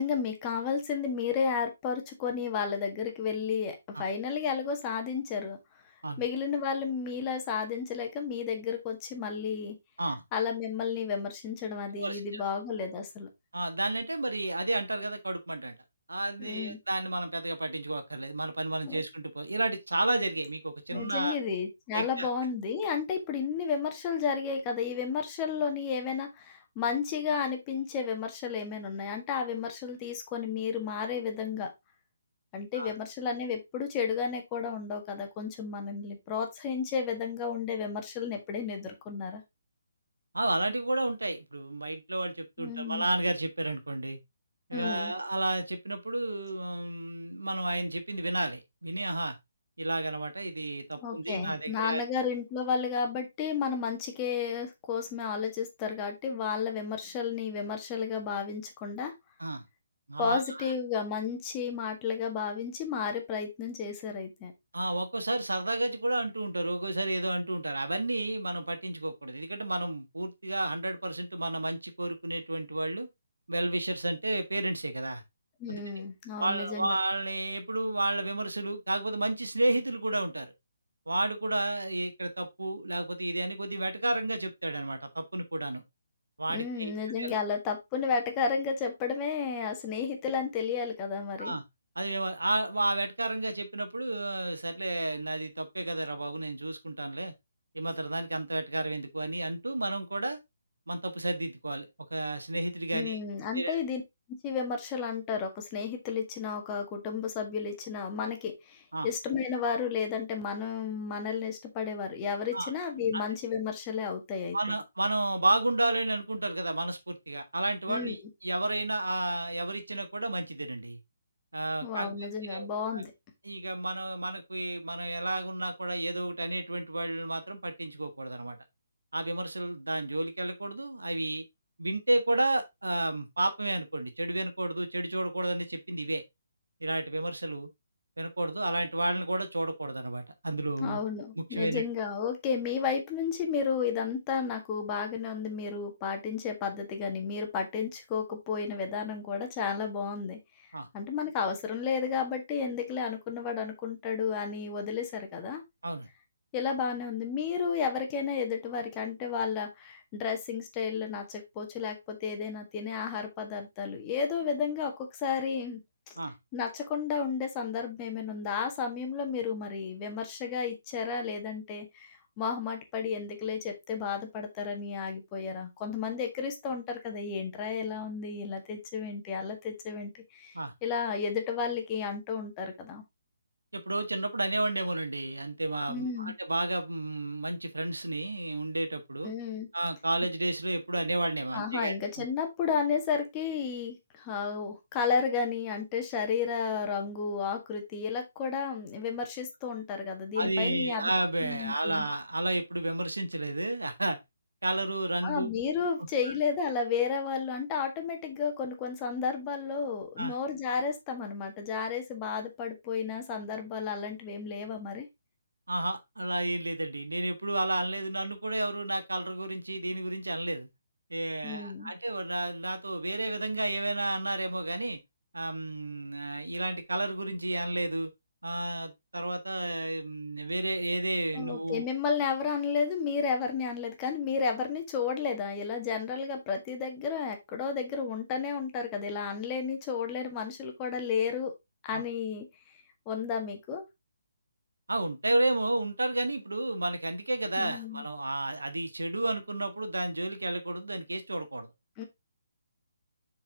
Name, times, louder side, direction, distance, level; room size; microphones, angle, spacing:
voice 1, 0.0-5.6 6.2-9.8 10.3-13.3 16.4-16.8 18.8-19.0 20.9-31.7 32.5-39.4 42.6-43.1 44.7-45.1 51.0-59.1 60.2-64.5 75.6-77.0 86.5-91.6 102.9-104.0 104.3-114.6 117.9-118.1 121.8-123.1 140.8-150.7 150.9-155.6 156.5-165.8 166.1-166.2 166.5-183.0 185.9-186.3 189.2-189.7 191.5-201.1 201.4-202.0 205.2-215.1 221.4-221.9 231.3-241.5 241.8-242.5 243.0-243.8 247.6-248.0 252.0-252.1, left 6 dB, 20° left, 1.7 m, -32 dB
voice 2, 12.0-12.5 13.5-15.7 16.1-21.4 21.9-22.3 32.7-32.9 40.3-44.2 44.7-49.4 49.8-52.0 59.4-59.6 60.1-60.6 64.7-73.1 73.5-75.2 75.7-75.8 76.4-80.5 81.1-85.8 86.4-87.3 91.4-91.6 91.9-97.3 97.7-100.4 100.9-103.2 103.5-103.8 108.9-109.1 112.5-112.7 113.1-113.2 114.5-121.0 121.5-122.2 122.5-122.7 122.9-123.0 123.4-128.6 129.1-131.4 131.8-136.2 136.8-137.7 138.2-141.0 141.4-141.8 150.7-150.9 155.8-156.1 166.2-166.3 180.5-180.7 183.7-189.3 189.7-192.2 200.3-204.2 204.6-205.5 210.2-210.3 215.7-220.7 221.1-225.0 225.3-228.1 228.4-231.8 241.9-242.0 244.9-251.7, right 2 dB, 75° right, 1.5 m, -31 dB
7.2 x 4.8 x 3.7 m
figure-of-eight pair, 140°, 0 cm